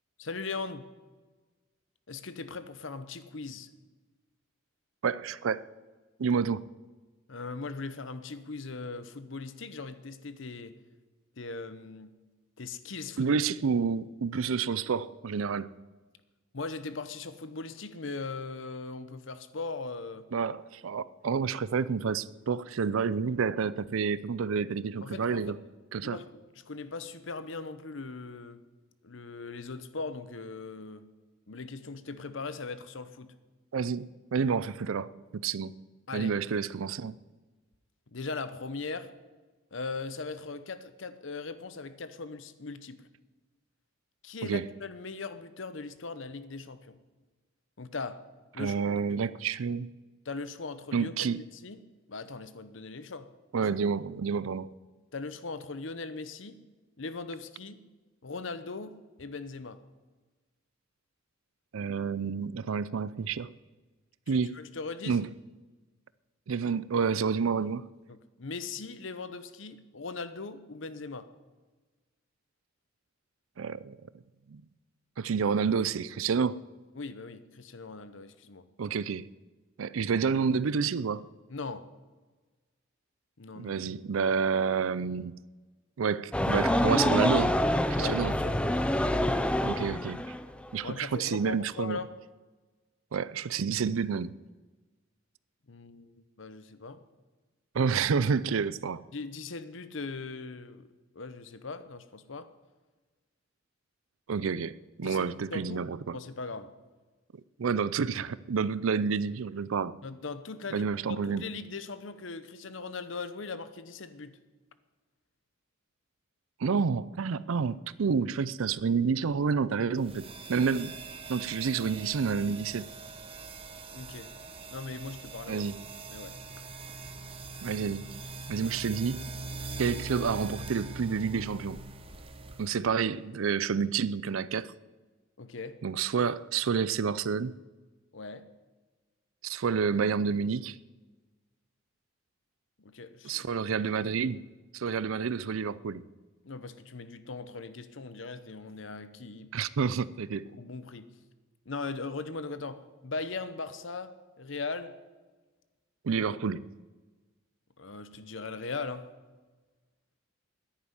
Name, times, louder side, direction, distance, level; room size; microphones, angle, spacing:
voice 1, 0.2-0.9 2.1-3.7 7.3-10.8 11.4-12.1 12.6-13.3 16.5-20.3 25.0-25.6 26.0-28.6 29.0-31.0 31.5-33.4 36.1-36.3 38.1-39.1 39.7-43.0 44.2-47.0 47.8-48.2 48.5-48.7 49.1-49.2 50.3-51.8 52.1-53.3 53.5-53.7 55.1-56.6 57.0-57.8 58.2-59.8 64.3-65.2 68.1-71.3 77.0-78.6 81.5-81.9 83.4-83.8 88.0-88.8 89.1-89.5 90.8-92.1 95.7-97.0 99.1-100.9 101.1-102.5 105.0-105.9 106.1-106.7 110.0-114.4 119.7-120.0 123.9-124.3 124.7-125.7 126.1-126.3 135.4-135.8 138.1-138.4 142.8-143.5 146.4-149.5 150.4-151.1 151.7-154.9 156.1-156.2 157.8-159.1, left 4 dB, 65° left, 0.9 m, -39 dB
voice 2, 5.0-5.6 6.2-6.6 13.2-15.7 20.3-25.6 25.9-26.2 33.7-35.7 36.1-37.2 44.4-44.6 48.6-49.9 50.9-51.4 53.5-54.7 61.7-63.5 64.3-64.6 65.1-65.3 66.5-67.8 73.6-74.0 74.5-74.6 75.2-76.6 78.8-79.3 79.8-81.3 83.6-85.3 86.0-87.6 88.0-88.3 89.6-90.2 90.7-92.0 93.1-94.3 97.7-99.0 104.3-106.2 107.6-110.0 110.7-111.4 116.6-120.9 121.3-122.9 125.5-125.8 127.6-128.0 128.5-129.2 129.8-131.8 132.6-134.7 135.8-137.6 139.4-140.8 143.2-144.4 144.7-146.0 149.5-150.4 156.0-156.6, right 6 dB, 90° right, 0.5 m, -29 dB
sound 1, 86.3-90.8, left 1 dB, 5° left, 0.5 m, -26 dB
sound 2, 120.0-132.9, right 3 dB, 30° right, 0.9 m, -42 dB
10.5 x 9.6 x 9.7 m
head